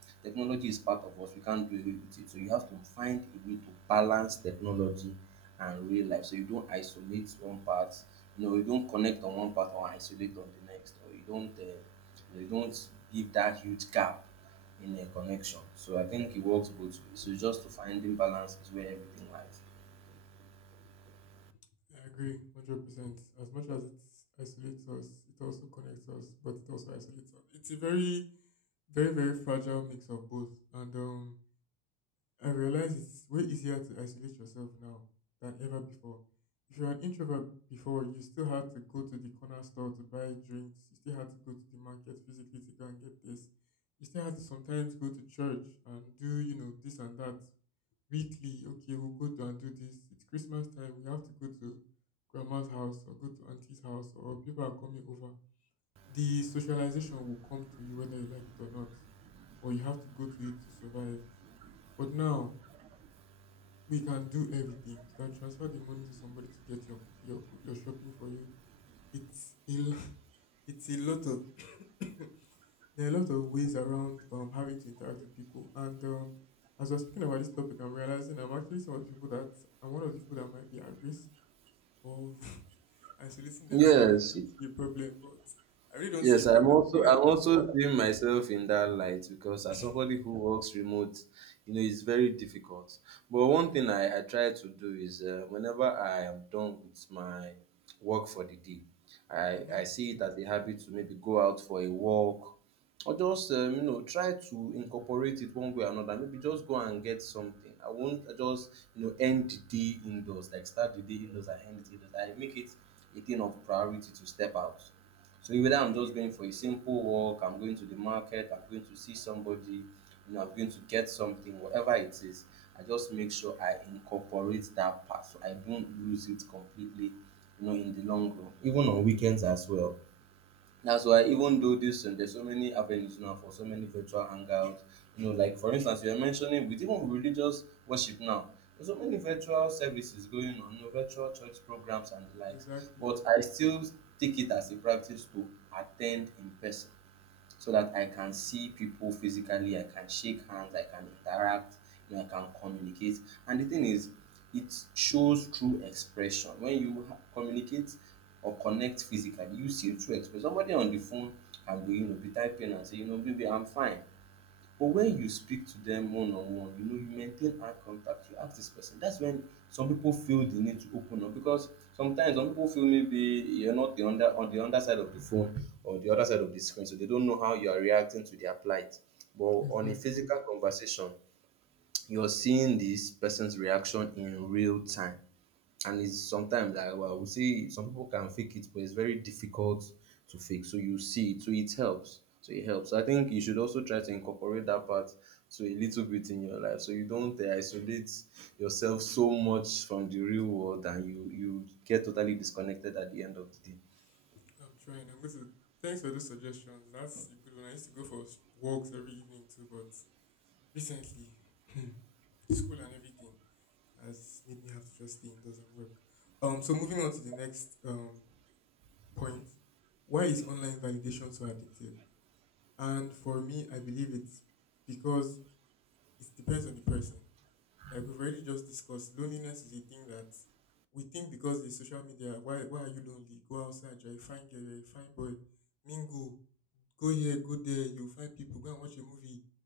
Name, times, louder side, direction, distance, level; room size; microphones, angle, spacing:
voice 1, 0.1-5.2 5.6-11.8 12.3-14.2 14.5-19.6 20.1-20.2 59.3-59.6 61.6-61.8 83.7-84.5 86.2-97.6 98.0-98.8 99.1-102.5 103.0-112.7 113.1-114.9 115.4-119.8 120.3-127.1 127.6-130.0 130.8-137.6 137.9-138.5 138.8-142.6 143.0-146.9 147.6-151.6 151.9-154.1 154.5-158.1 158.4-164.0 164.8-169.4 169.7-171.7 172.0-178.9 179.3-181.1 181.9-185.2 185.8-189.9 190.3-192.2 192.4-203.8 207.1-207.3 227.8-228.0, right 9 dB, 30° right, 0.4 m, -32 dB
voice 2, 21.9-23.9 24.4-25.1 25.4-28.2 28.9-31.3 32.4-35.0 35.4-36.2 36.7-37.4 37.7-40.7 41.1-43.4 44.1-45.1 45.4-45.6 45.9-47.3 48.1-50.0 50.3-51.8 52.3-55.3 56.1-58.9 59.6-60.5 60.8-61.2 62.0-62.5 63.9-68.5 69.1-70.1 70.8-72.3 73.0-76.3 76.8-79.5 79.8-81.3 82.0-82.6 83.2-84.1 84.6-85.4 85.9-87.1 89.7-89.9 99.5-99.8 142.5-143.1 179.6-180.2 204.6-205.5 205.8-209.8 210.7-211.3 211.7-212.0 212.5-213.3 214.0-215.9 216.4-218.2 219.2-219.4 220.1-221.9 222.8-224.2 224.9-225.4 226.5-227.2 227.9-230.2 230.9-235.4 235.8-236.3 237.0-239.4, left 5 dB, 40° left, 0.8 m, -38 dB
6.2 x 2.4 x 3.1 m
supercardioid pair, 145°, 20 cm